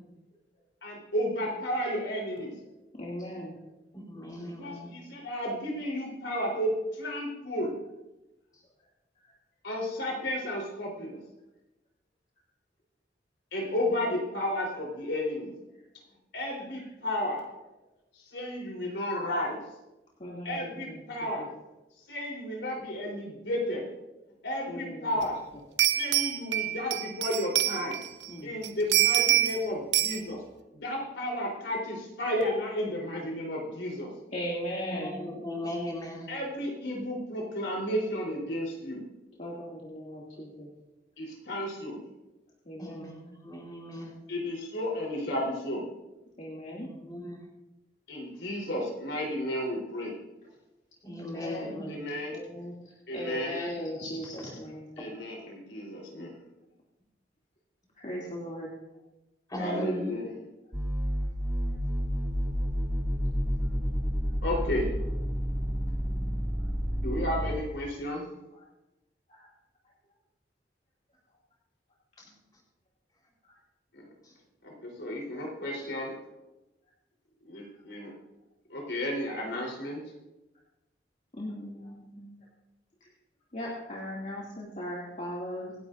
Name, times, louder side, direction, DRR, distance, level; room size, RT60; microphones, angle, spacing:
voice 1, 0.8-2.5 4.6-7.7 9.6-11.2 13.5-15.5 16.3-17.5 18.1-19.6 20.4-21.5 22.1-23.9 24.4-25.4 26.0-28.0 28.4-30.4 30.7-34.1 36.3-39.0 41.2-42.0 44.3-45.8 48.1-50.1 51.9-52.4 53.1-53.5 55.0-56.3 59.6-60.3 64.4-64.9 67.0-68.3 73.9-74.0 74.6-76.1 77.4-78.1 78.7-80.0, left 1 dB, 85° left, -1 dB, 3.7 m, -32 dB
voice 2, 3.0-3.6 9.2-9.3 15.7-15.8 20.2-21.0 21.4-21.5 24.7-25.1 25.9-26.0 28.3-28.5 34.3-35.2 39.4-40.7 42.7-43.1 46.4-46.9 51.2-51.9 52.3-52.7 53.1-54.9 58.0-58.7 61.7-61.8 66.6-66.7 68.5-68.6 69.3-69.5 73.4-73.6 81.3-82.4 83.0-83.1 83.5-85.8, equal, 40° left, -5 dB, 2.4 m, -38 dB
voice 3, 3.9-4.9 34.9-36.3 42.8-44.1 46.8-47.4 51.0-52.0 59.5-60.0 72.2-72.3, equal, 20° left, -2 dB, 4.0 m, -37 dB
sound 1, 25.2-25.3 25.8-28.3 28.6-29.6 29.9-30.2, right 13 dB, 80° right, 0.9 m, -25 dB
sound 2, 60.7-67.6, equal, 15° right, 2.2 m, -30 dB
25.5 x 11.0 x 2.6 m, 0.99 s
head